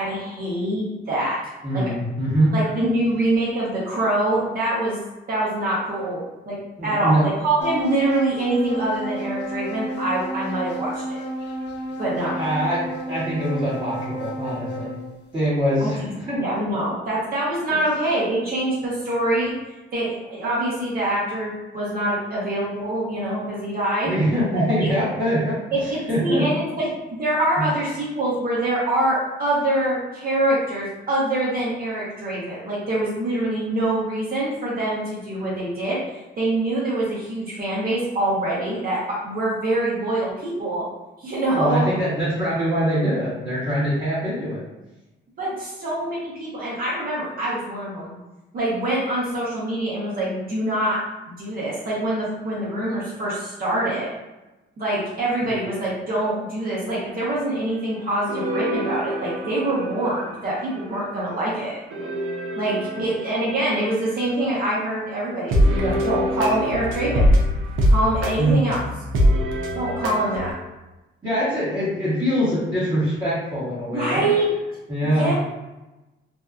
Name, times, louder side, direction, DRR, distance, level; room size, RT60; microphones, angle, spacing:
voice 1, 0.0-1.4 1.7-1.9 2.5-5.0 5.3-11.2 12.0-12.4 15.8-16.1 16.4-19.5 19.9-24.1 24.5-24.9 25.7-26.9 27.2-40.9 41.2-41.8 45.4-48.1 48.5-51.0 51.3-54.1 54.8-61.8 62.5-67.3 67.9-68.8 69.7-70.5 73.9-74.5 75.0-75.3, right 1 dB, 45° right, -6 dB, 0.9 m, -25 dB
voice 2, 1.6-2.5 6.8-7.3 12.2-14.9 15.3-16.4 24.0-26.5 27.6-27.7 41.6-44.6 68.4-68.6 71.2-74.3 74.9-75.3, equal, 20° right, -12 dB, 1.1 m, -23 dB
sound 1, 7.6-15.1, right 1 dB, 65° left, 0.5 m, -31 dB
sound 2, 58.3-61.0 61.9-64.9 65.2-65.3 65.5-70.5, equal, 85° right, 0.5 m, -24 dB
2.7 x 2.2 x 2.3 m, 1.0 s
cardioid pair, 90°, 20 cm